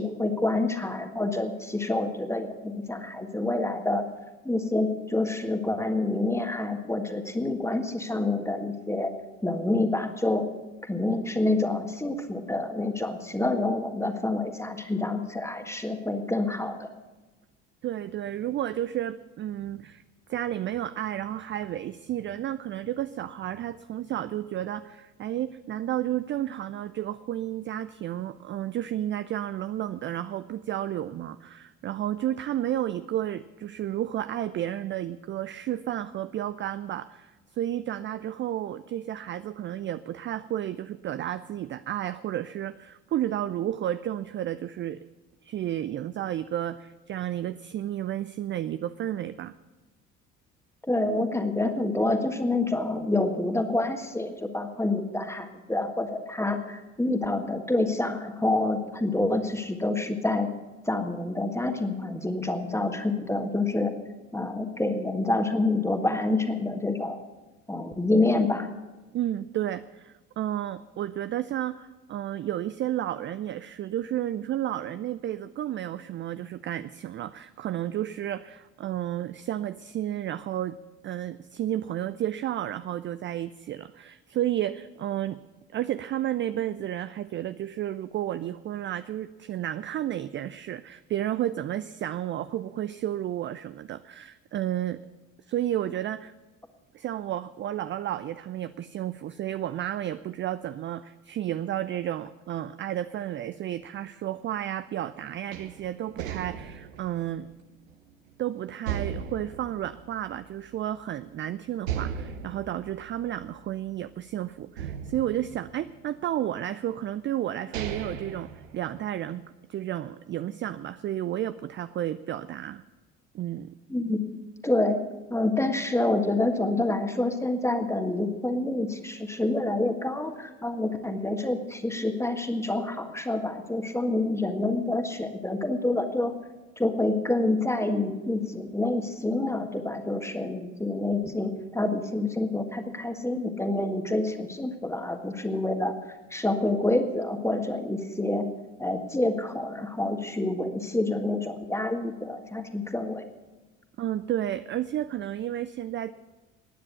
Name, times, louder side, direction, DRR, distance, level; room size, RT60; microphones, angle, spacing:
voice 1, 0.0-4.0 4.5-9.1 9.4-10.4 10.8-16.9 50.9-60.5 60.9-63.9 64.3-67.2 67.7-68.7 123.9-124.2 124.6-125.0 125.3-136.3 136.8-145.9 146.3-148.5 148.8-153.2, left 2 dB, 5° left, 6 dB, 1.6 m, -27 dB
voice 2, 17.8-20.0 20.3-45.0 45.4-49.5 69.1-80.8 81.0-85.4 85.7-95.0 95.5-96.3 96.9-107.5 108.4-119.4 119.7-122.8 123.3-123.7 154.0-156.1, right 12 dB, 30° right, 14 dB, 0.4 m, -32 dB
sound 1, 105.5-108.3 108.8-110.8 111.1-111.2 111.8-114.2 114.8-116.3 117.1-117.2 117.5-119.3, right 8 dB, 80° right, 0.9 m, -37 dB
16.0 x 9.8 x 6.9 m, 1.2 s
figure-of-eight pair, 50°, 40 cm